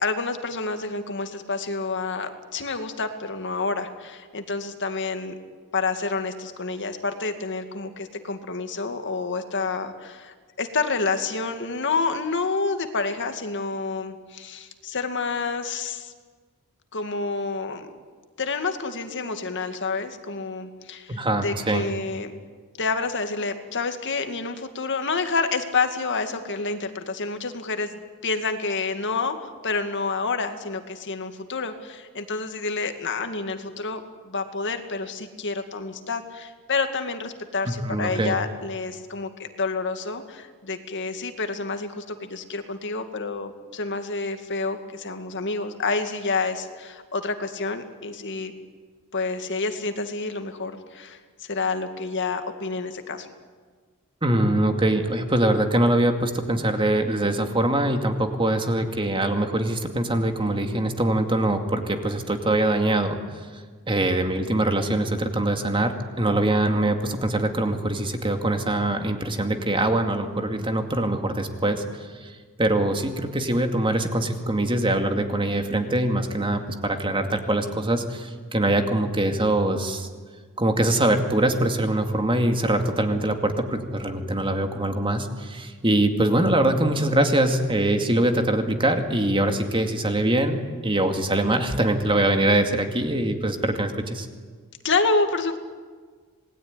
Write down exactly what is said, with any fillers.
algunas personas dejan como este espacio a: "Sí me gusta, pero no ahora". Entonces, también para ser honestos con ella, es parte de tener como que este compromiso o esta esta relación, no no de pareja, sino ser más como tener más conciencia emocional, ¿sabes? Como Ajá, de sí. que te abras a decirle: "¿Sabes qué?, ni en un futuro", no dejar espacio a eso que es la interpretación. Muchas mujeres piensan que no, pero no ahora, sino que sí en un futuro. Entonces, sí dile: "No, ni en el futuro va a poder, pero sí quiero tu amistad". Pero también respetar si Ujú, para okey. ella le es como que doloroso de que: "Sí, pero se me hace injusto que yo sí quiero contigo, pero se me hace feo que seamos amigos". Ahí sí ya es otra cuestión, y sí, pues, si ella se siente así, lo mejor será lo que ella opine en ese caso. Mm, okey. Oye, pues, la verdad que no lo había puesto a pensar de desde esa forma, y tampoco eso de que a lo mejor y sí estoy pensando, y como le dije: "En este momento no", porque, pues, estoy todavía dañado, eh, de mi última relación, estoy tratando de sanar. No lo había no me había puesto a pensar de que a lo mejor y sí se quedó con esa impresión de que: "Ah, bueno, a lo mejor ahorita no, pero a lo mejor después". Pero sí, creo que sí voy a tomar ese consejo que me dices de hablar de con ella de frente, y más que nada, pues, para aclarar tal cual las cosas, que no haya como que esos como que esas aberturas, por decirlo de alguna forma, y cerrar totalmente la puerta, porque, pues, realmente no la veo como algo más. Y, pues, bueno, la verdad que muchas gracias, eh, sí lo voy a tratar de aplicar, y ahora sí que si sale bien, y o si sale mal, también te lo voy a venir a decir aquí, y, pues, espero que me escuches. Claro, por su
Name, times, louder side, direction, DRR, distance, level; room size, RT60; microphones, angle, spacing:
voice 1, 0.0-5.3 5.7-16.1 16.9-17.9 18.4-22.3 22.8-48.5 49.1-53.3 94.8-95.6, left 4 dB, 55° left, 7 dB, 2.1 m, -28 dB
voice 2, 21.1-21.9 37.8-38.4 54.2-63.5 63.9-72.3 72.6-80.1 80.6-90.6 90.8-94.3, right 1 dB, 25° right, 5 dB, 2.3 m, -23 dB
27.0 x 20.0 x 9.8 m, 1.5 s
head